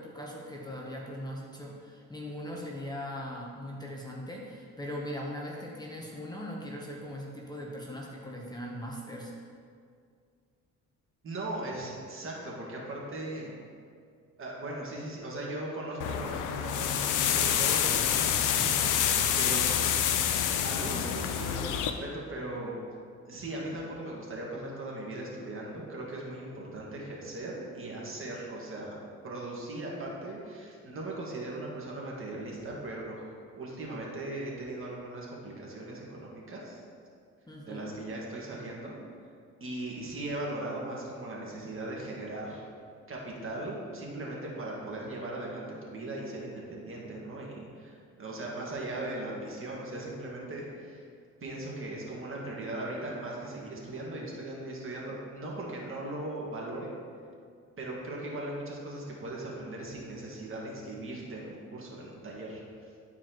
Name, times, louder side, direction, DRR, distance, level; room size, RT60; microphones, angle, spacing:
voice 1, 0.0-9.3 37.5-37.9, equal, 15° left, -2 dB, 1.0 m, -40 dB
voice 2, 11.2-13.5 14.4-19.9 20.3-22.8 23.3-29.0 29.2-33.3 33.5-36.8 37.6-39.0 39.6-42.7 43.1-51.1 51.4-56.9 57.8-62.6, right 2 dB, 45° right, -3 dB, 1.9 m, -38 dB
sound 1, 16.0-21.9, left 9 dB, 85° left, 0.6 m, -27 dB
11.0 x 4.7 x 3.0 m, 2.2 s
cardioid pair, 90°, 30 cm